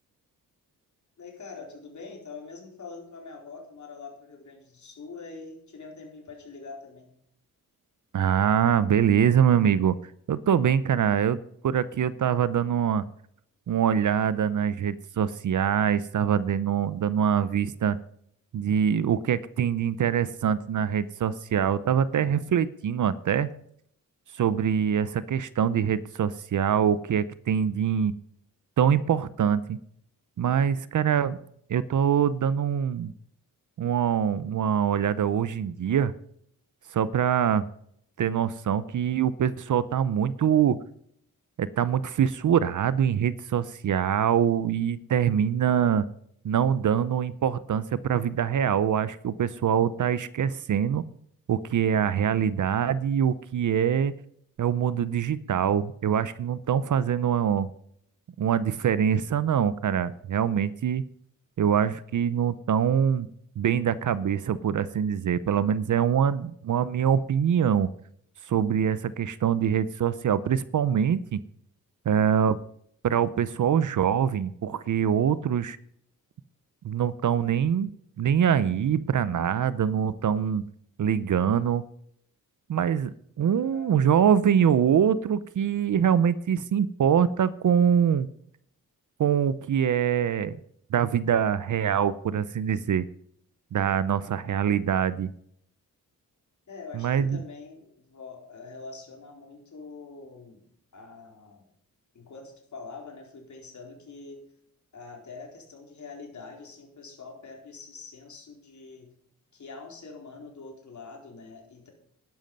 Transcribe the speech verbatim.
Daí, cara, tudo bem? Tava mesmo falando com a minha avó, que mora lá pro Rio Grande do Sul, aí tirei um tempinho pra te ligar também. Ah, beleza, meu amigo. Eu tô bem, cara. Eu por aqui eu tava dando uma, uma olhada nas redes sociais, tava dando, dando uma vista de o que é que tem de interessante na rede social. Eu tava até refletindo até sobre essa questão de rede social, o que é que tem de tão importante. Mas, cara, eu tô dando um uma, uma olhada hoje em dia, só para ter noção que o pessoal tá muito, é, tá muito fissurado em rede social e termina não dando importância para a vida real. Eu acho que o pessoal tá esquecendo o que é a realidade e o que é, é o mundo digital. Eu acho que não estão fazendo uma, uma diferença, não, cara. Realmente, eu acho que não estão bem da cabeça, por assim dizer. Pelo menos é uma, uma minha opinião sobre essa questão de rede social, principalmente para o pessoal jovem, porque outros não estão nem, nem aí para nada, não estão ligando, mas um jovem ou outro que realmente se importa com com o que é da vida real, por assim dizer, da nossa realidade. É, eu acho que Mas, também vo- eh, relaciona muito a... Enquanto tu falava, né, fui pensando que até a questão de realidade, assim, o pessoal perde esse senso de que há um ser humano do outro lado, né,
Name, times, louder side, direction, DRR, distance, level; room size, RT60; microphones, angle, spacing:
voice 1, 1.2-7.1 66.0-66.1 83.6-84.0 94.2-94.4 96.7-100.6 100.9-101.7 102.1-104.4 104.9-109.1 109.5-111.9, left 4 dB, 55° left, 1 dB, 4.2 m, -44 dB
voice 2, 8.1-9.9 10.3-13.0 13.7-18.0 18.5-23.5 24.4-28.1 28.8-29.8 30.4-31.4 31.7-33.1 33.8-36.1 36.9-37.6 38.2-40.8 41.6-46.0 46.4-51.0 51.5-54.1 54.6-57.7 58.4-61.0 61.6-63.3 63.6-67.9 68.5-71.4 72.1-72.6 73.0-75.8 76.8-77.9 78.2-80.6 81.0-81.8 82.7-88.3 89.2-90.6 90.9-93.1 93.7-95.3 96.9-97.4, right 8 dB, 60° right, 16 dB, 0.7 m, -24 dB
12.0 x 10.5 x 5.4 m, 0.68 s
wide cardioid pair, 105°, 34 cm